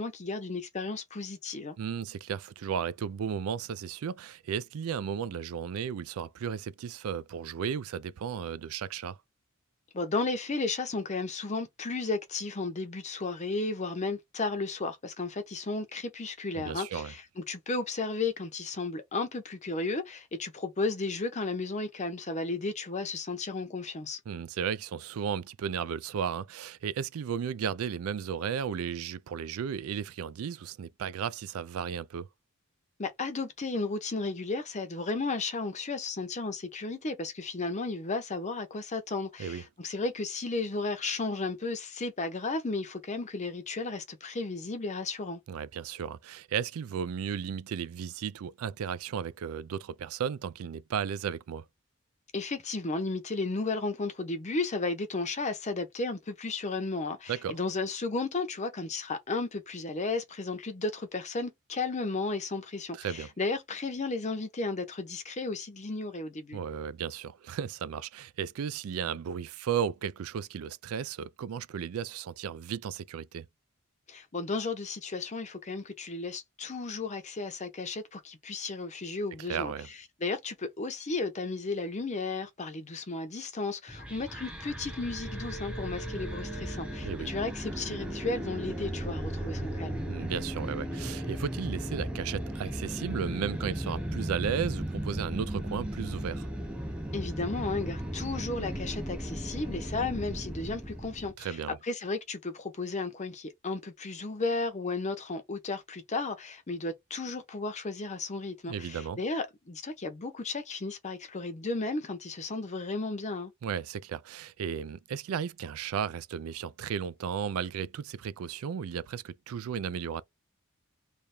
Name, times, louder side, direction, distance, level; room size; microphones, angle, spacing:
voice 1, 0.0-1.8 9.9-24.2 33.0-45.4 52.3-66.6 74.1-79.7 80.2-90.0 97.1-101.6 101.8-113.5, left 3 dB, 35° left, 0.7 m, -34 dB
voice 2, 1.8-9.2 16.6-17.1 24.3-32.3 39.4-39.6 45.5-51.6 57.3-57.6 62.9-63.3 66.5-73.5 79.4-79.9 87.0-87.3 90.1-96.5 101.4-101.8 108.7-109.2 113.6-120.2, right 7 dB, 80° right, 0.4 m, -34 dB
sound 1, 83.9-101.3, right 1 dB, 5° right, 0.6 m, -36 dB
3.3 x 2.2 x 4.1 m
head